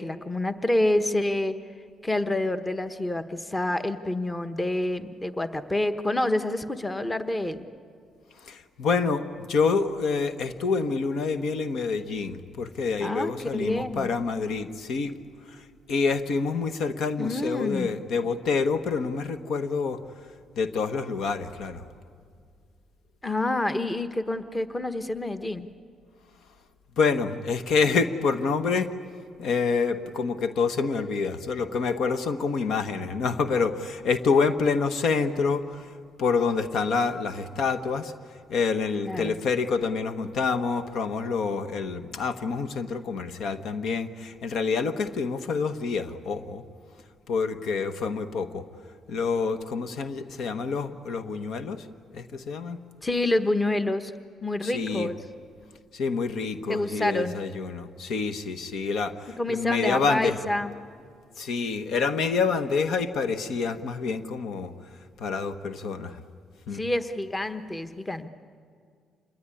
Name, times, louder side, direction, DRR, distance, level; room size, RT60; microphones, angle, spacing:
voice 1, 0.0-1.6 2.0-7.7 13.0-14.1 17.2-17.9 23.2-25.7 39.1-39.3 53.0-54.1 54.4-55.2 56.7-57.3 59.4-60.7 66.7-68.3, left 1 dB, 20° left, 10 dB, 1.2 m, -27 dB
voice 2, 8.4-15.1 15.4-20.0 20.5-21.8 27.0-28.9 29.4-35.9 36.2-38.1 38.5-46.6 47.3-48.6 49.1-52.8 54.6-55.1 55.9-60.4 61.4-64.7 65.2-66.2 66.7-66.8, left 5 dB, 75° left, 9 dB, 1.2 m, -27 dB
26.5 x 21.0 x 9.9 m, 2.1 s
cardioid pair, 90°, 0 cm